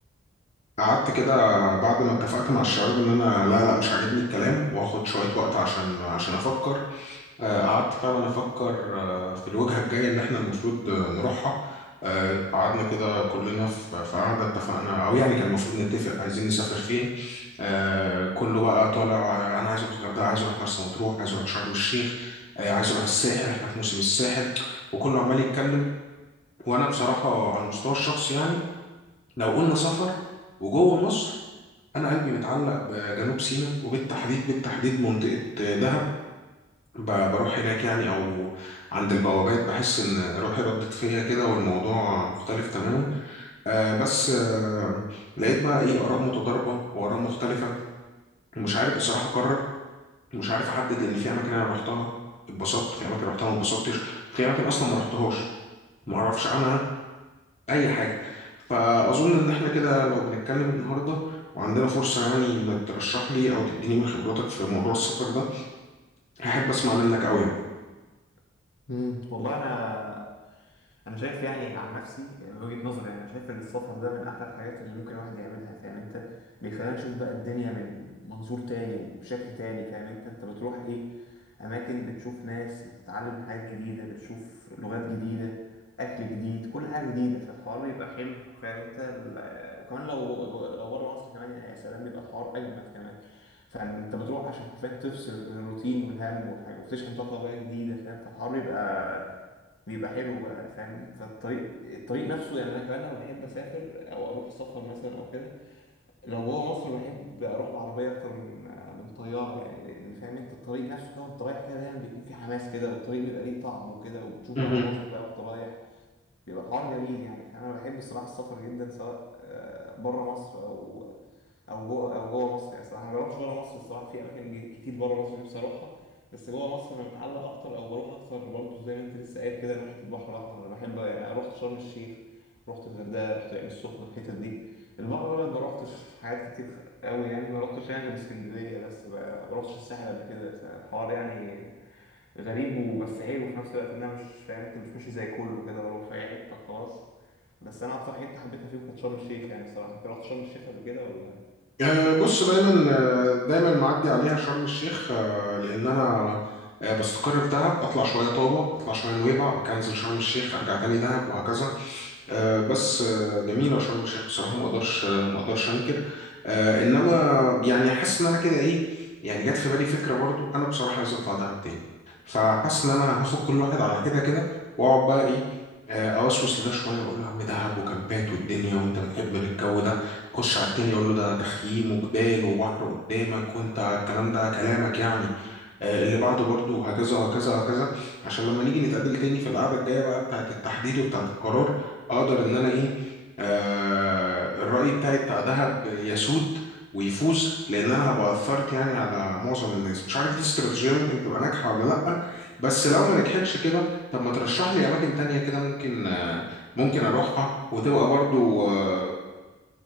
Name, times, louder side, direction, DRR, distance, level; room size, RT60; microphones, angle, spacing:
voice 1, 0.8-25.8 26.6-28.6 29.4-30.1 30.6-31.4 31.9-36.1 36.9-47.7 48.5-49.6 50.3-52.1 52.5-55.5 56.1-56.8 57.7-65.7 66.4-67.5 114.6-114.8 151.8-156.4 156.8-171.8 172.2-174.4 174.8-175.4 175.9-209.1, left 1 dB, 35° left, -3 dB, 1.3 m, -25 dB
voice 2, 68.9-70.3 71.0-85.6 86.0-99.4 99.9-105.8 106.2-115.7 116.5-121.2 121.7-125.9 126.3-132.1 132.7-147.0 147.6-151.4, left 2 dB, 65° left, -1 dB, 1.7 m, -35 dB
12.5 x 5.6 x 4.8 m, 1.2 s
head